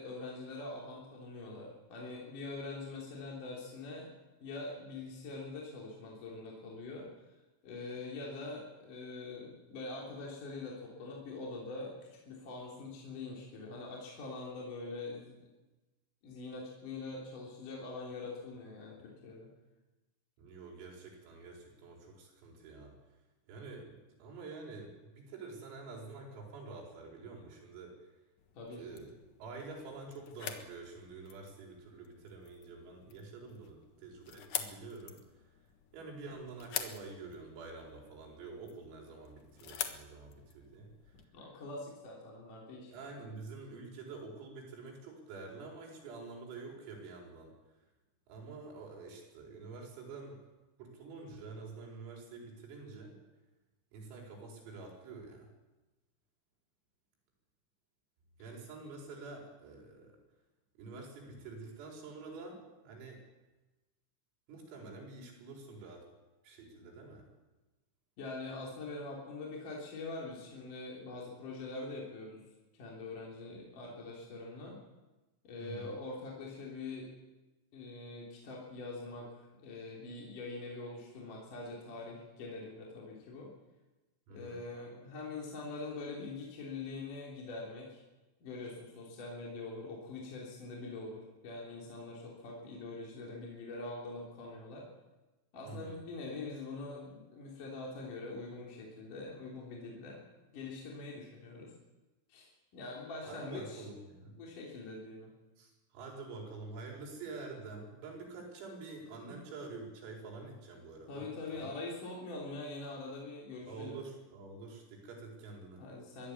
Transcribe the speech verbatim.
Öğrencilere alan tanımıyorlar. Hani bir öğrenci mesela dersine ya bilgisayarında çalışmak zorunda kalıyor e, ya da e, böyle arkadaşlarıyla toplanıp bir odada küçük bir fanusun içindeymiş gibi. Hani açık alanda böyle zihin açıklığıyla çalışacak alan yaratılmıyor yani Türkiye'de. Yo, gerçekten gerçekten o çok sıkıntı ya. Yani ama yani bitirirsen en azından kafan rahatlar, biliyor musun? Şimdi Tabii e, ki. aile falan çok darlıyor şimdi üniversiteyi bir türlü bitiremeyince. Ben yaşadım bunu, tecrübe ettim, biliyorum. Yani bir yandan akrabayı görüyorsun bayramda falan, diyor okul ne zaman bitiyor, ne zaman bitiyor diye. O klasik zaten onlar değişmiyor. Yani bizim ülkede okul bitirmek çok değerli ama hiçbir anlamı da yok ya bir yandan. Ama işte üniversiteden kurtulunca, en azından üniversiteyi bitirince insan kafası bir rahatlıyor ya. Yani sen mesela e, üniversiteyi bitirdikten sonra da hani muhtemelen bir iş bulursun rahat bir şekilde, değil mi? Yani aslında benim aklımda birkaç şey var. Biz şimdi bazı projeler de yapıyoruz kendi öğrenci arkadaşlarımla. Hı Ee, hı. Ortaklaşa bir e, kitap yazmak, e, bir yayın evi oluşturmak. Sadece tarih genelinde tabii ki bu. Hı hı. Ee, hem insanların böyle bilgi kirliliğini gidermek. Görüyorsun sosyal medya olur, okul içerisinde bile olur. Yani insanlar çok farklı ideolojilere, bilgileri algılayıp kanıyorlar. Hı hı. Aslında bir nevi biz bunu müfredata göre uygun bir şekilde, uygun bir dille geliştirmeyi düşünüyoruz. Yani Hadi başlangıç bakalım ya. bu şekilde diyelim. Hadi bakalım, hayırlısı ya Erdem. Ben bir kaçacağım, bir annem çağırıyor, bir çay falan içeceğim bu Tabii arada. tabii, Tamam. arayı soğutmayalım ya, yine arada bir görüşelim. Olur, olur. Dikkat et kendine. Hadi sen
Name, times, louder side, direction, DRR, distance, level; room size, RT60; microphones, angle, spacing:
voice 1, 0.0-4.1 4.4-7.1 7.6-12.0 12.3-15.3 16.2-19.5 28.6-29.0 41.3-42.9 68.2-72.5 72.8-74.8 75.4-77.1 77.7-83.5 84.3-88.0 88.4-94.9 95.5-100.2 100.5-101.7 102.3-103.8 104.3-105.3 109.3-109.4 111.1-114.0 115.8-116.3, left 3 dB, 45° left, -3 dB, 4.4 m, -44 dB
voice 2, 20.4-23.0 23.5-28.0 28.7-29.1 29.4-35.2 35.9-40.9 42.9-47.5 48.3-50.5 50.8-53.2 53.9-55.5 58.4-60.2 60.8-63.2 64.5-66.1 66.4-67.3 75.6-75.9 84.3-84.6 95.7-96.0 103.2-104.4 105.6-111.7 113.7-115.8, right 3 dB, 85° right, 0 dB, 7.2 m, -47 dB
sound 1, 28.4-41.3, left 9 dB, 70° left, 1.9 m, -46 dB
22.5 x 15.5 x 8.5 m, 1.1 s
omnidirectional pair, 5.9 m